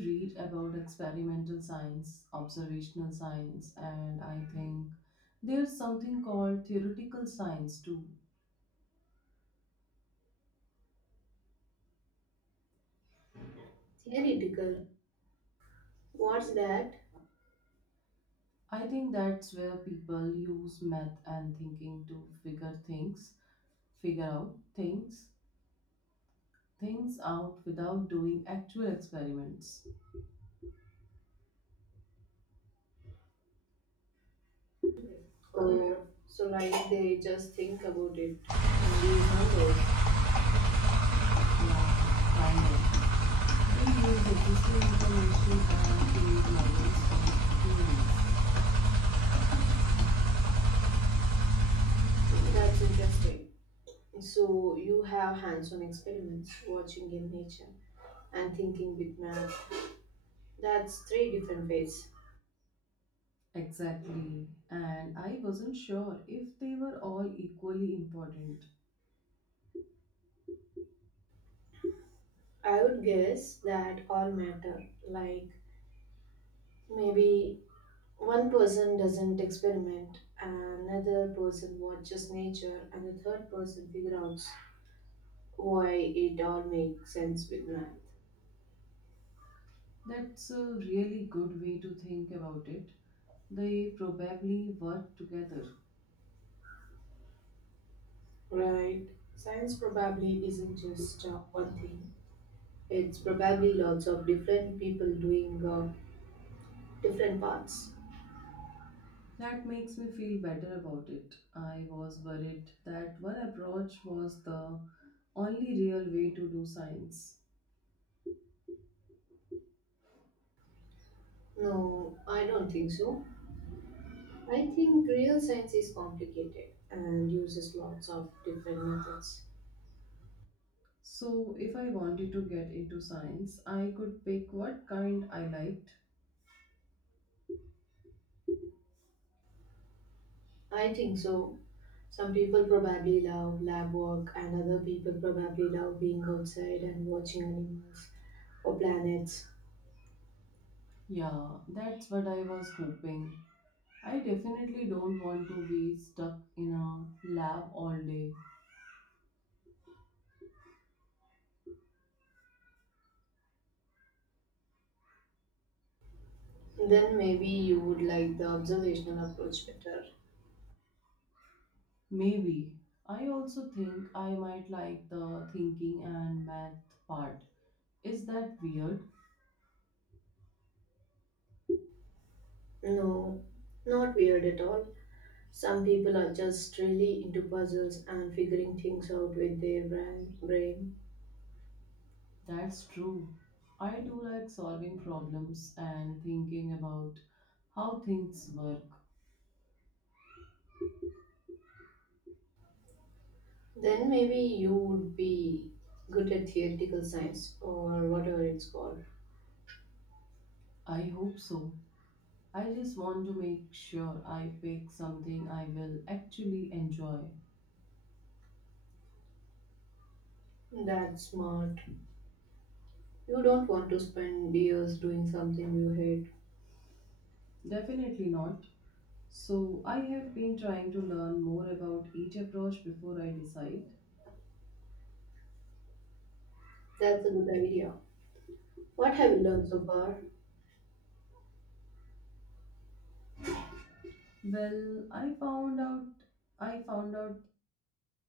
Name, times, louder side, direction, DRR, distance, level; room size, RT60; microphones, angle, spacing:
voice 1, 0.0-4.9 5.4-8.2 13.3-13.7 18.7-23.3 24.0-25.2 26.8-30.2 30.6-30.7 33.0-33.1 34.8-35.0 40.3-40.5 41.5-42.8 43.6-48.2 63.5-68.6 69.7-69.9 70.5-70.9 71.8-72.0 90.0-92.8 93.5-95.7 101.0-101.1 109.0-111.2 111.5-112.6 112.9-117.3 118.3-118.4 118.7-118.8 119.5-119.6 120.0-120.2 122.4-122.5 123.7-124.5 127.8-127.9 131.0-136.0 136.5-136.6 137.5-137.6 138.5-138.7 151.1-153.6 153.9-159.0 159.9-160.0 160.4-160.8 161.7-161.8 162.4-162.5 169.3-169.4 171.4-171.5 172.1-172.7 173.0-176.7 177.1-177.3 178.0-179.3 181.7-181.8 192.4-193.3 193.8-197.1 197.7-198.8 200.2-201.9 202.3-202.4 210.9-211.7 212.5-217.3 221.9-222.0 227.6-228.6 229.3-233.8 236.6-237.1 238.5-238.8 243.4-246.1 246.6-247.5, left 1 dB, ahead, -6 dB, 0.3 m, -38 dB
voice 2, 14.1-14.8 16.1-16.9 35.5-38.3 38.8-39.9 52.3-53.4 54.1-57.7 58.0-59.9 60.6-62.0 72.6-75.4 76.9-77.5 78.2-80.1 80.4-84.7 85.6-87.9 96.6-96.8 98.5-99.0 99.4-102.0 102.9-109.0 121.6-129.4 140.7-141.5 142.2-148.1 148.6-149.5 166.8-170.1 182.8-183.4 183.9-184.9 185.5-190.9 203.8-205.6 206.1-209.0 220.7-221.7 223.3-226.2 234.2-234.3 237.0-237.9 239.0-240.2 243.4-243.6, right 5 dB, 70° right, 4 dB, 0.8 m, -32 dB
sound 1, 38.5-48.0 48.6-50.1 50.8-50.9 51.7-52.0, left 5 dB, 55° left, 0.5 m, -40 dB
sound 2, 38.5-53.3, right 1 dB, 40° right, 0.6 m, -26 dB
2.1 x 2.0 x 3.1 m, 0.33 s
cardioid pair, 160°, 40 cm